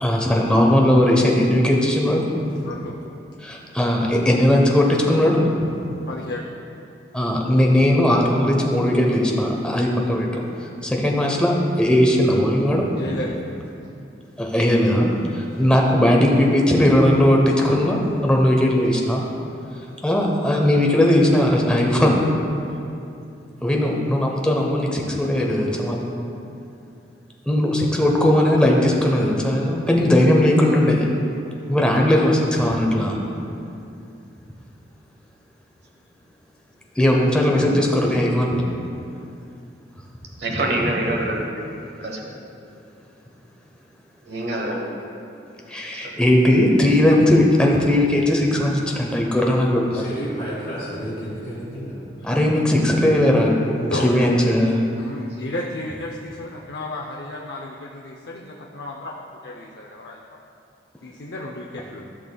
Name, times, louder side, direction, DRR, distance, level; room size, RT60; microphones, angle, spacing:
voice 1, 0.0-2.3 3.4-5.6 7.1-10.5 10.8-13.2 14.4-19.3 20.0-22.2 23.6-26.1 27.5-31.1 31.7-33.2 37.0-38.6 40.5-40.6 45.7-50.1 52.2-54.9, left 1 dB, 5° left, -1 dB, 0.8 m, -18 dB
voice 2, 2.6-3.0 6.1-6.6 12.9-13.4 19.8-19.9 45.7-45.8 47.1-47.2 52.2-52.3 53.9-54.4 55.0-60.2 61.0-62.1, left 2 dB, 70° left, -1 dB, 0.5 m, -33 dB
voice 3, 40.4-41.5 42.0-42.2 44.2-44.9 45.9-46.1, right 1 dB, 65° right, 0 dB, 1.0 m, -25 dB
voice 4, 49.9-52.1, equal, 30° left, -12 dB, 1.9 m, -31 dB
14.0 x 6.2 x 2.3 m, 2.7 s
head